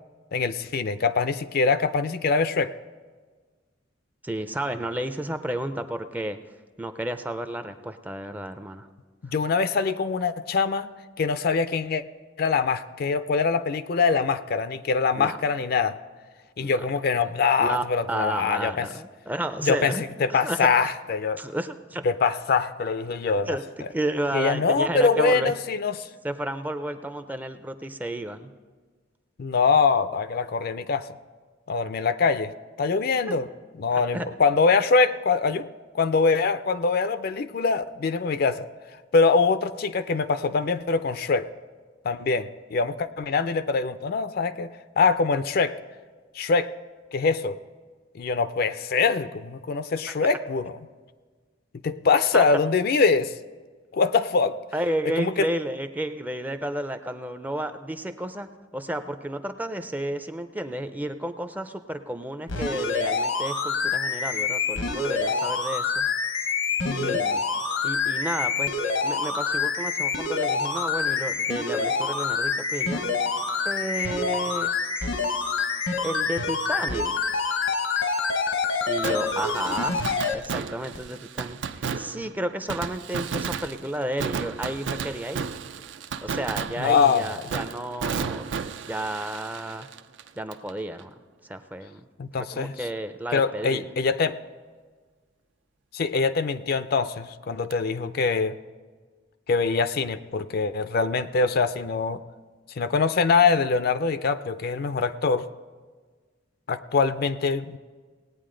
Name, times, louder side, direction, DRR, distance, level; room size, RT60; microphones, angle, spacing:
voice 1, 0.3-2.7 9.2-10.9 11.2-12.0 12.4-16.0 16.6-18.9 19.6-19.9 20.2-21.4 22.0-23.6 24.3-25.9 29.4-31.0 31.7-33.5 33.8-35.7 35.9-38.7 39.1-41.5 42.0-44.7 45.0-45.7 46.3-46.7 47.1-47.6 48.1-50.7 51.8-53.3 53.9-54.5 55.2-55.5 66.8-67.2 86.8-87.2 92.2-92.7 93.3-94.4 95.9-98.6 99.5-102.2 102.8-105.4 106.7-107.8, left 4 dB, 50° left, 13 dB, 0.4 m, -23 dB
voice 2, 4.2-6.4 6.8-8.9 15.2-15.4 16.6-16.7 17.6-20.0 20.4-20.9 21.4-22.0 23.5-25.5 26.2-28.5 33.3-33.4 33.9-34.3 50.1-50.2 52.3-52.6 54.7-58.5 58.7-66.0 66.9-68.7 69.0-73.0 73.6-74.7 75.0-75.6 76.0-77.3 78.9-80.0 80.3-85.5 86.2-88.5 88.9-89.9 90.3-91.1 91.4-92.0 92.5-93.9, right 1 dB, 10° right, 9 dB, 0.4 m, -32 dB
sound 1, 62.5-80.4 80.9-81.0, left 4 dB, 85° left, 1.0 m, -26 dB
Fireworks, 79.0-90.7 91.0-91.1 97.7-97.8, right 6 dB, 65° right, 0.4 m, -33 dB
18.5 x 9.0 x 3.8 m, 1.4 s
head